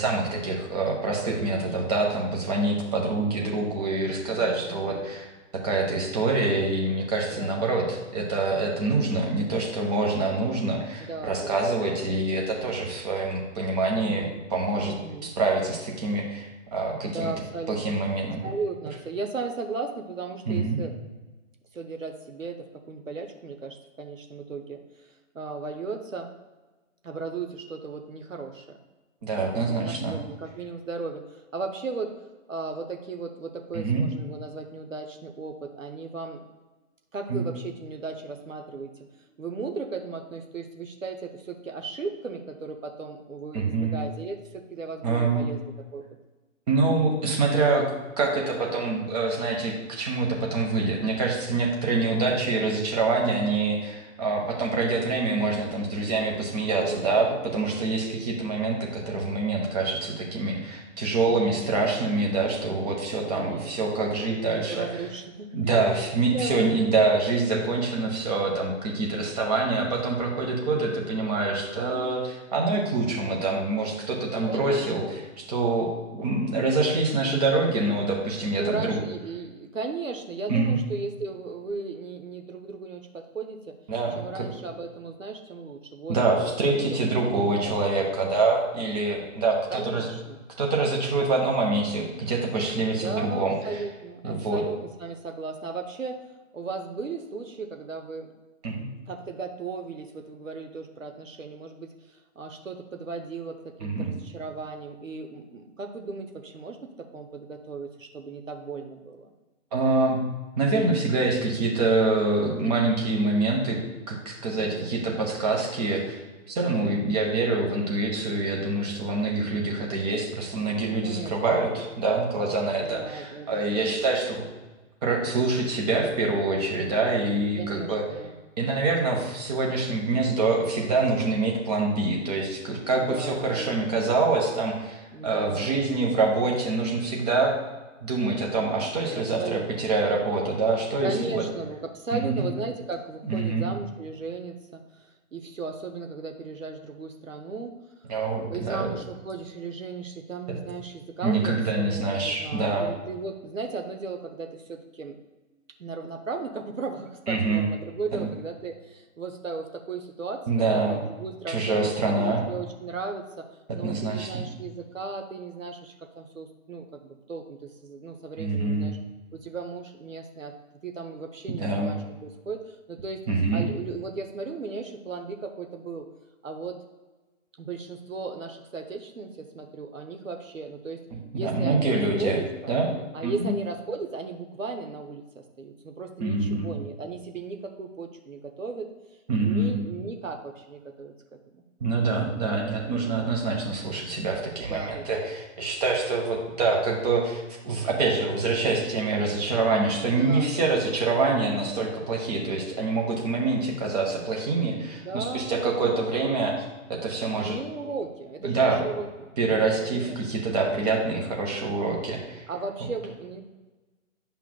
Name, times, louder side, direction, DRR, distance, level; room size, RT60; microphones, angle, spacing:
voice 1, 0.0-14.9 15.2-17.3 17.7-18.5 20.5-20.8 29.2-30.1 33.7-34.0 37.3-37.4 43.5-44.0 45.0-45.5 46.7-47.9 48.2-64.9 65.5-75.0 75.4-79.0 80.5-80.8 83.9-84.5 86.1-90.1 90.6-93.5 94.2-94.6 98.6-98.9 103.8-104.1 109.7-110.2 110.6-113.8 114.1-116.2 116.5-124.4 125.0-128.0 128.6-137.5 138.0-141.4 142.1-142.4 143.3-143.7 148.1-148.9 150.5-150.6 151.2-152.9 157.3-157.6 158.1-158.3 160.5-161.0 161.5-162.4 163.7-164.4 168.4-168.9 171.6-171.9 173.3-173.6 181.1-182.4 182.7-183.5 186.2-186.8 189.3-189.8 191.8-207.6 208.4-208.8 209.4-212.5, right 3 dB, 30° right, -1 dB, 1.0 m, -25 dB
voice 2, 1.5-1.9 4.3-5.1 7.3-7.6 10.9-11.7 13.9-14.4 14.8-15.3 17.0-18.0 18.4-20.9 21.7-26.3 27.0-28.8 29.6-36.4 37.1-39.1 39.4-45.6 45.9-46.0 51.9-52.2 56.7-57.9 61.3-61.6 63.3-64.1 64.7-67.1 71.7-72.2 74.5-74.9 78.6-83.8 84.2-88.1 89.7-90.4 92.9-96.2 96.5-98.3 99.1-109.3 114.6-114.9 116.6-117.0 121.0-121.6 122.8-123.8 127.5-128.3 133.0-134.0 135.1-135.8 139.1-139.9 141.0-147.8 148.5-155.2 155.8-163.5 163.7-169.0 169.3-170.5 170.8-173.2 173.5-176.1 176.4-176.8 177.6-181.0 181.3-182.7 183.1-188.9 189.4-191.1 194.7-195.2 200.0-200.7 204.9-206.1 207.4-209.3 209.8-210.4 212.5-213.4, right 4 dB, 75° right, 5 dB, 1.0 m, -36 dB
10.0 x 5.7 x 2.2 m, 1.2 s
figure-of-eight pair, 125°, 40 cm